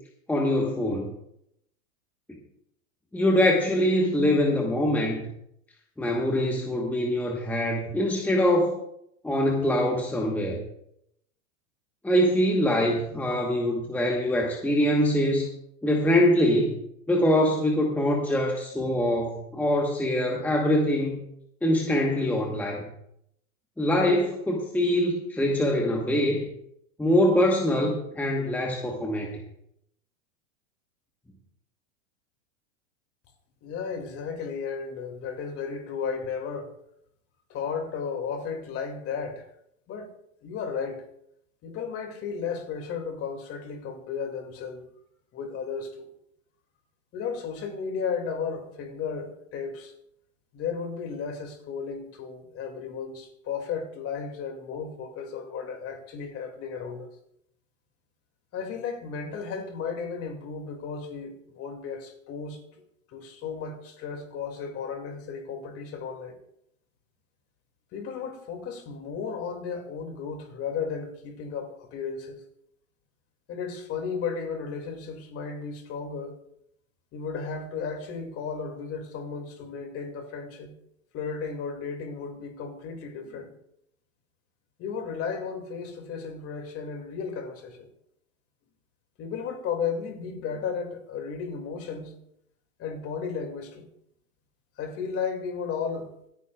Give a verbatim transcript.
on your phone. You'd actually live in the moment. Memories would be in your head instead of on a cloud somewhere. I feel like uh, we would value experiences differently because we could not just show off or share everything instantly online. Life could feel richer in a way, more personal and less performative. Yeah, exactly, and uh, that is very true. I never thought uh, of it like that. But you are right. People might feel less pressure to constantly compare themselves with others too. Without social media at our fingertips, there would be less scrolling through everyone's perfect lives and more focus on what are actually happening around us. I feel like mental health might even improve because we won't be exposed to so much stress, gossip, or unnecessary competition online. People would focus more on their own growth rather than keeping up appearances. And it's funny, but even relationships might be stronger. You would have to actually call or visit someone to maintain the friendship. Flirting or dating would be completely different. You would rely on face to face interaction and real conversation. People would probably be better at uh, reading emotions and body language too. I feel like we would all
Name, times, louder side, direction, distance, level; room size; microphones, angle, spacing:
voice 1, 0.3-1.1 3.1-5.3 6.0-8.8 9.2-10.6 12.0-15.5 15.8-16.7 17.1-21.2 21.6-22.9 23.8-26.5 27.0-29.3, left 1 dB, 5° left, 1.3 m, -24 dB
voice 2, 33.6-36.7 37.5-39.5 39.9-41.0 41.6-44.9 45.3-46.1 47.1-49.9 50.5-57.1 58.5-62.8 63.1-66.4 67.9-72.4 73.5-76.4 77.1-80.7 81.1-83.6 84.8-87.9 89.2-92.2 92.8-93.9 94.8-96.1, left 6 dB, 35° left, 2.5 m, -34 dB
26.5 x 9.4 x 2.4 m
supercardioid pair, 135°, 41 cm